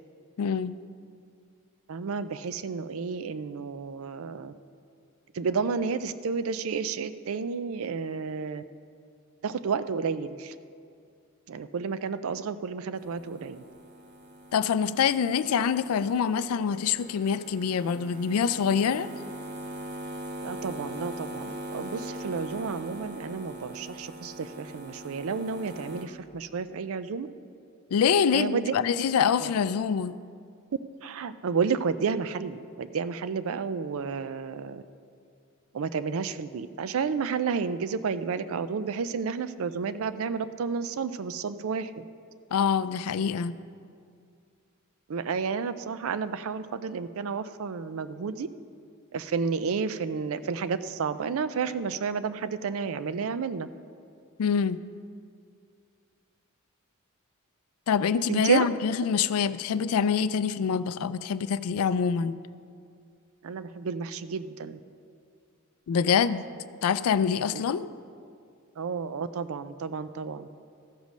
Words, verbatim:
إمم. فاهمة؟ بحيث إنه إيه، إنه تبقي ضامنة إن هي تستوي ده شيء، الشيء التاني آآ تاخد وقت قليل، يعني كل ما كانت أصغر كل ما خدت وقت قليل. طب فلنفترض إن أنتِ عندِك عزومة مثلًا وهتشوي كميات كبيرة برضه، بتجيبيها صغيرة؟ لا طبعًا، لا طبعًا. بُصّي في العزومة عمومًا أنا ما بارشّحش قصة الفراخ المشوية، لو ناوية تعملي فراخ مشوية في أي عزومة ليه، ليه؟ آآ دي ودّيها بتبقى لذيذة أوي في العزومة. ما باقول لِك ودّيها محل، ودّيها محل بقى و وما تعمليهاش في البيت، عشان المحل هينجزِك وهيجيبها لِك على طول، بحيث إن إحنا في العزومات بقى بنعمل أكتر من صنف مش صنف واحد. آه، دي حقيقة. م يعني أنا بصراحة أنا باحاول قدر الإمكان أوفّر مجهودي في إن إيه، في إن في الحاجات الصعبة، إنّما الفراخ المشوية ما دام حد تاني هيعملها يعمل لنا. إمم. طب أنتِ أنتِ بعيدًا إيه عن الفراخ رأيِك المشوية، بتحبي تعملي إيه تاني في المطبخ أو بتحبي تاكلي إيه عمومًا؟ أنا باحب المحشي جدًا. بجد؟ بتعرفي تعمليه جدًا. أصلًا؟ آه، آه طبعًا، طبعًا، طبعًا.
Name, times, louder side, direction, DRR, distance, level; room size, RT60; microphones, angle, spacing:
voice 1, 0.4-0.7 14.5-19.1 27.9-30.2 42.5-43.5 54.4-54.8 57.9-62.3 65.9-66.4 66.8-67.9, left 7 dB, 80° left, 15 dB, 0.4 m, -25 dB
voice 2, 1.9-4.5 5.3-8.6 9.4-10.5 11.5-13.6 20.4-27.3 28.3-28.7 29.4-29.5 31.0-34.8 35.7-42.0 45.1-48.5 49.1-53.7 58.3-58.7 63.4-64.8 67.5-67.6 68.8-70.5, right 5 dB, 70° right, 13 dB, 0.4 m, -31 dB
Basement Mains, 12.9-26.1, right 1 dB, 55° right, 1.1 m, -41 dB
14.0 x 5.2 x 6.2 m, 2.3 s
head